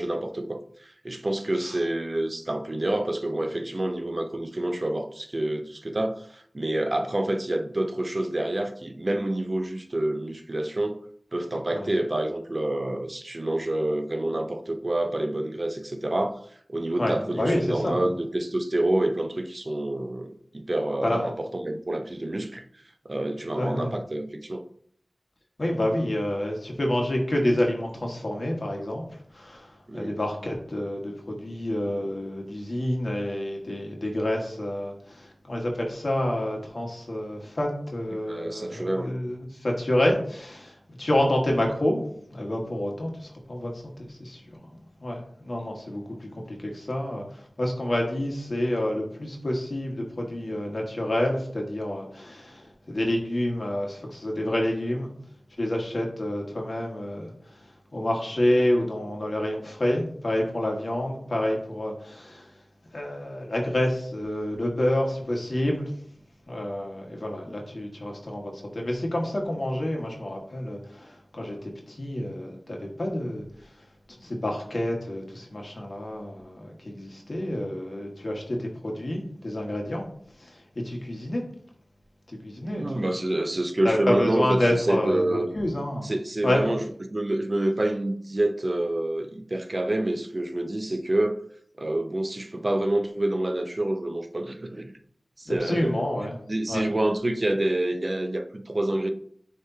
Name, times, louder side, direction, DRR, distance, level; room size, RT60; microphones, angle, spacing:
voice 1, 0.0-11.0 11.3-16.4 16.7-22.6 23.0-24.6 29.9-30.2 38.3-39.1 82.7-85.5 86.0-86.8 87.1-91.4 91.8-94.9 95.4-96.0 96.5-99.1, right 1 dB, 45° right, 6 dB, 0.6 m, -27 dB
voice 2, 17.0-18.1 21.0-21.2 23.5-24.0 25.6-29.0 29.3-42.0 42.3-55.1 55.6-62.5 62.9-65.9 66.5-73.5 74.2-80.0 80.4-81.4 82.3-82.8 83.8-86.1 86.4-86.6 95.5-96.3 96.7-96.9, left 1 dB, 60° left, 0 dB, 1.5 m, -28 dB
9.6 x 3.5 x 2.8 m, 0.63 s
wide cardioid pair, 65°, 0 cm